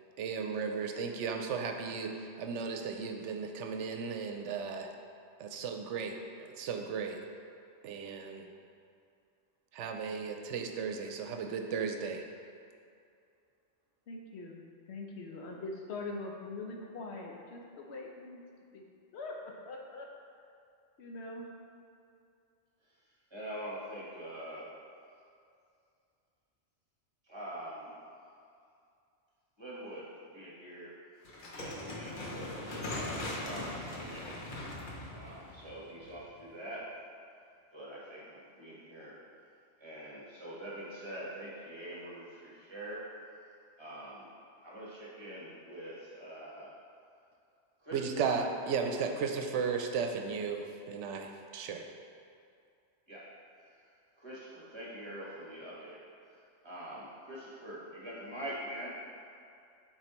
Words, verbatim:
A M Rivers, thank you. I'm so happy you, I've noticed that you've been coming in, and uh, that's so great. It's so great. And have a, today's Thursday, so have a good Thursday. Thank you. Thank you. Um, it's starting off really quiet, just the way it needs to be. You know? And I want to thank uh, um, Linwood for being here. He uh, was talking about my meal, um, so he's off to do that. But I thank him for being here. And so with that being said, thank you, A M Rivers, for your share. Um, I'm gonna check in with uh, We just got, yeah, we just got Christopher, Steph, and you, and I to share. Yeah. Christopher, thank you, Ariel, for the update. Um, Christopher, you got the mic, man.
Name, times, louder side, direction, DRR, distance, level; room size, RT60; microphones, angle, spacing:
voice 1, 0.2-4.9 5.4-7.2 7.8-8.5 9.7-12.2 47.9-51.9, right 5 dB, 85° right, 4 dB, 0.9 m, -35 dB
voice 2, 14.1-18.4 18.7-20.1 21.0-21.5, left 2 dB, 70° left, 0 dB, 0.9 m, -43 dB
voice 3, 23.3-24.8 27.2-28.0 29.6-31.0 31.5-34.3 35.1-36.9 37.7-39.2 39.8-43.1 43.8-44.3 44.6-46.7 47.8-48.3 53.1-53.3 53.6-56.4 56.6-59.0, right 1 dB, 25° right, -7 dB, 1.4 m, -44 dB
sound 1, 31.2-36.4, left 1 dB, 50° left, 0.9 m, -40 dB
7.4 x 4.4 x 3.0 m, 2.4 s
omnidirectional pair, 1.2 m